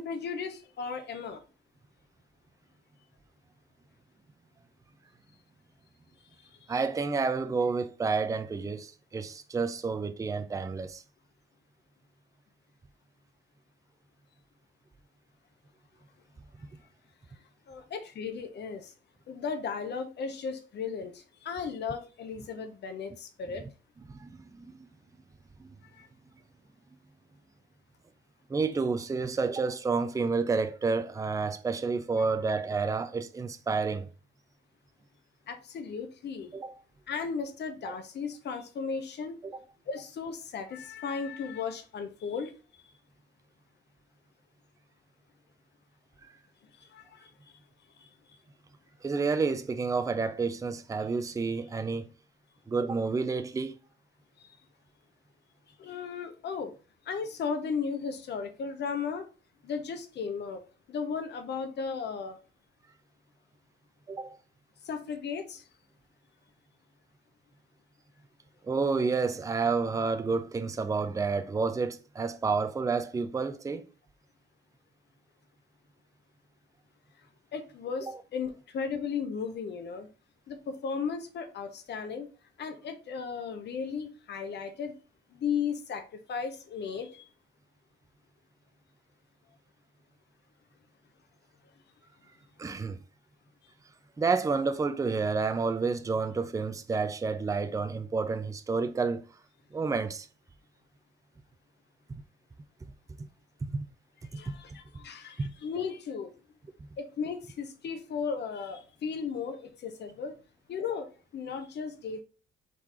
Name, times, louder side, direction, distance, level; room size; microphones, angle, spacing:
voice 1, 0.0-1.4 6.5-6.7 17.7-18.9 19.3-23.6 25.9-26.1 35.5-36.5 37.1-39.4 39.9-42.9 46.8-47.6 48.0-48.1 54.4-54.6 55.8-56.7 57.0-59.3 59.6-60.6 60.9-62.4 64.8-65.6 77.5-80.1 80.5-82.3 82.6-84.9 85.3-87.3 104.3-106.3 107.0-110.3 110.7-111.1 111.3-112.2, left 6 dB, 60° left, 1.0 m, -35 dB
voice 2, 6.7-11.0 24.1-24.7 28.5-34.1 36.5-36.8 37.9-38.0 39.4-39.6 46.2-46.3 49.0-52.1 52.7-53.7 64.1-64.4 68.7-73.9 78.0-78.1 92.6-93.0 94.2-99.2 99.7-100.3 102.1-102.2 103.6-103.9 104.3-104.4 105.4-105.5, right 4 dB, 15° right, 0.5 m, -30 dB
3.8 x 2.8 x 4.8 m
cardioid pair, 90°, 20 cm